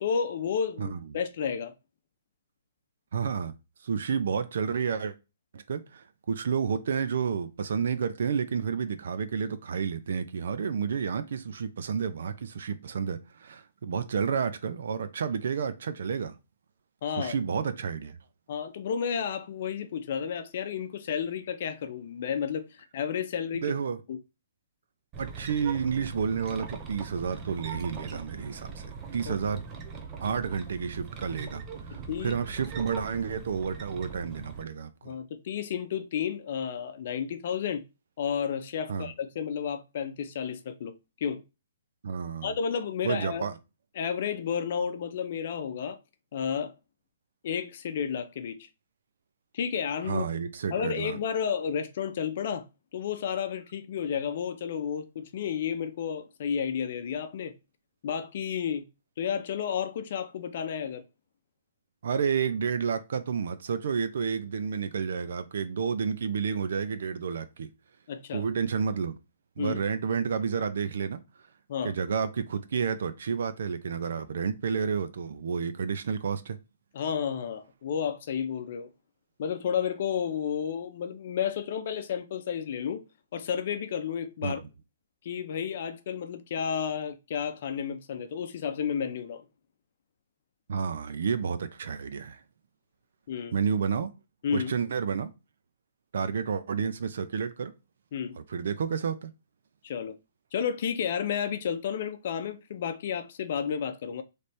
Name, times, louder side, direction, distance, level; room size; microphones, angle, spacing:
voice 1, 0.0-1.7 17.0-17.3 18.5-23.6 24.1-24.2 29.3-29.4 31.9-32.3 35.0-37.8 38.2-40.9 41.2-41.4 42.4-43.5 44.0-46.0 46.3-46.7 47.4-48.6 49.5-50.2 50.7-52.6 52.9-57.5 58.0-58.8 59.2-61.0 68.1-68.4 69.6-69.8 71.7-71.9 76.9-78.9 79.4-83.0 83.3-84.6 85.2-89.4 93.3-93.5 94.4-94.7 98.1-98.4 99.8-100.2 100.5-104.2, left 7 dB, 45° left, 0.6 m, -31 dB
voice 2, 3.1-3.5 3.8-5.1 5.5-16.3 17.2-18.2 23.5-24.0 25.2-29.6 30.2-35.2 38.9-39.1 42.0-42.6 43.0-43.6 50.0-51.2 62.0-67.7 68.3-69.2 69.6-71.2 71.8-76.6 84.4-84.6 90.7-92.4 93.5-94.1 94.5-95.3 96.1-97.7 98.4-99.3, right 6 dB, 65° right, 0.6 m, -30 dB
sound 1, 25.1-34.6, right 5 dB, 20° right, 0.6 m, -41 dB
3.3 x 3.2 x 4.2 m
hypercardioid pair, 170°, 0 cm